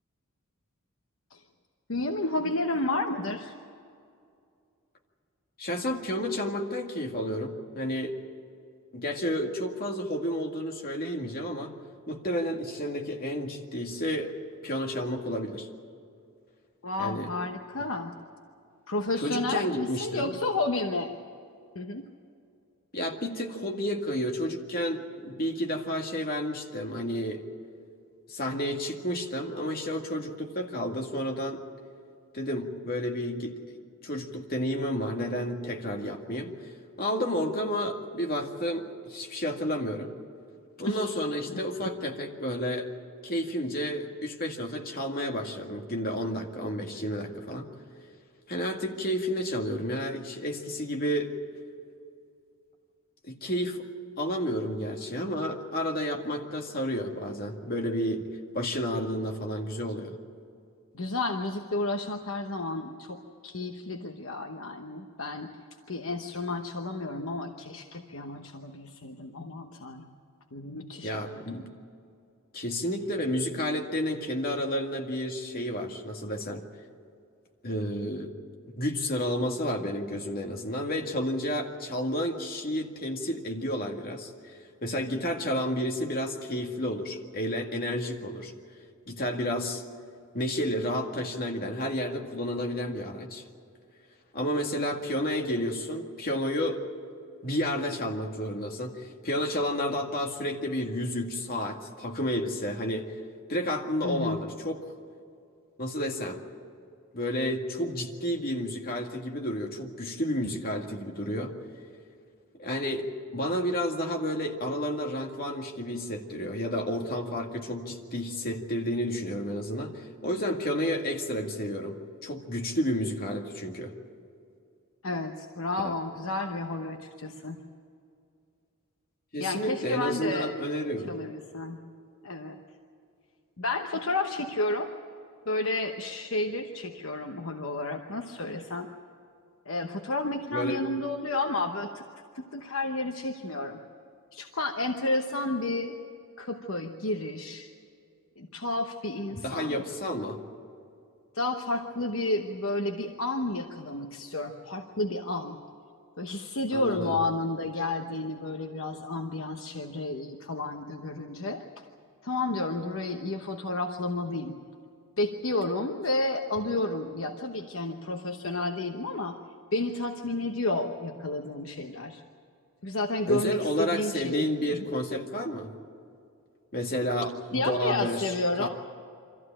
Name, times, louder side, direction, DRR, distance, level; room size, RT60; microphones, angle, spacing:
voice 1, 1.9-3.5 16.8-18.1 18.9-21.1 21.7-22.0 40.9-41.2 60.9-65.5 65.9-70.0 70.5-71.4 104.0-104.4 125.0-127.6 129.4-130.5 131.1-131.8 132.2-132.6 133.6-134.9 135.5-138.9 139.7-142.0 142.3-143.8 144.3-146.0 146.4-147.7 148.4-149.8 151.3-155.6 156.2-161.6 162.2-164.6 165.2-169.4 169.7-172.2 172.8-174.8 177.5-178.7, left 2 dB, 65° left, 4 dB, 1.1 m, -31 dB
voice 2, 5.6-7.5 7.8-8.2 8.9-11.8 12.1-14.3 14.6-15.7 17.0-17.3 17.8-17.9 19.2-20.4 22.9-27.4 28.3-31.6 32.3-33.8 34.0-36.7 37.0-40.1 40.8-42.9 43.2-47.7 48.5-51.4 53.2-53.8 54.2-58.3 58.5-60.2 71.0-71.7 72.5-76.6 77.6-78.3 78.8-88.5 89.1-89.8 90.3-93.4 94.3-96.8 97.4-103.0 103.5-104.8 105.8-106.4 107.1-111.5 112.6-123.9 125.8-125.9 129.3-131.1 140.5-140.8 149.3-150.4 156.7-157.2 173.3-175.7 176.7-178.7, equal, 45° left, 2 dB, 2.0 m, -31 dB
24.5 x 14.5 x 8.9 m, 2.4 s
head